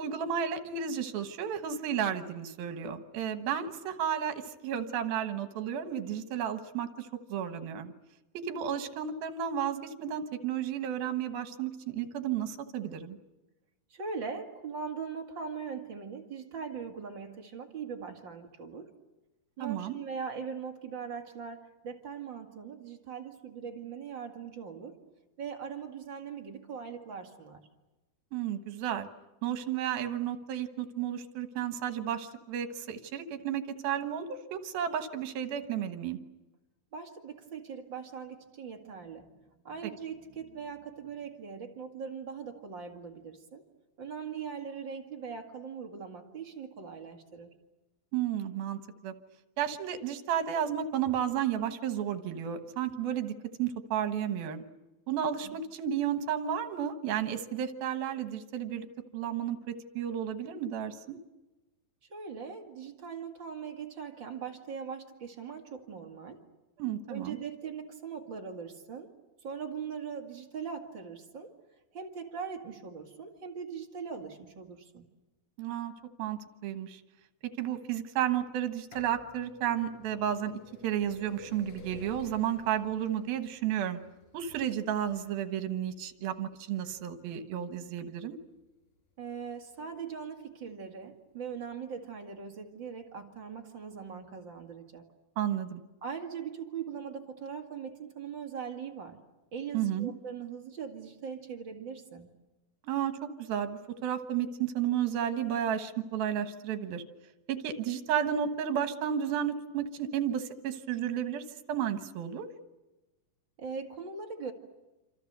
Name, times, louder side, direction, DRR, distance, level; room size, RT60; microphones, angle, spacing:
voice 1, 0.0-7.9 8.3-13.2 19.6-20.0 28.3-29.1 29.4-36.2 39.8-39.9 48.1-49.1 49.6-53.3 53.6-54.6 55.1-58.9 59.1-61.2 66.8-67.4 75.6-75.9 76.2-77.0 77.6-80.5 80.8-84.0 84.3-88.4 95.4-95.8 99.7-100.1 102.9-107.0 107.5-112.5, right 9 dB, 80° right, 8 dB, 3.3 m, -32 dB
voice 2, 13.9-18.9 19.6-25.0 25.4-27.6 36.9-39.3 39.6-43.6 44.0-47.5 55.4-55.6 62.1-66.4 67.1-69.1 69.4-71.5 71.9-75.1 89.2-95.1 96.0-99.2 99.5-102.3 113.6-114.5, right 6 dB, 35° right, 3 dB, 2.4 m, -40 dB
sound 1, 78.6-90.2 91.0-91.1 92.1-92.2 92.4-92.5, left 2 dB, 55° left, 5.6 m, -53 dB
27.5 x 27.0 x 6.8 m, 1.1 s
omnidirectional pair, 4.2 m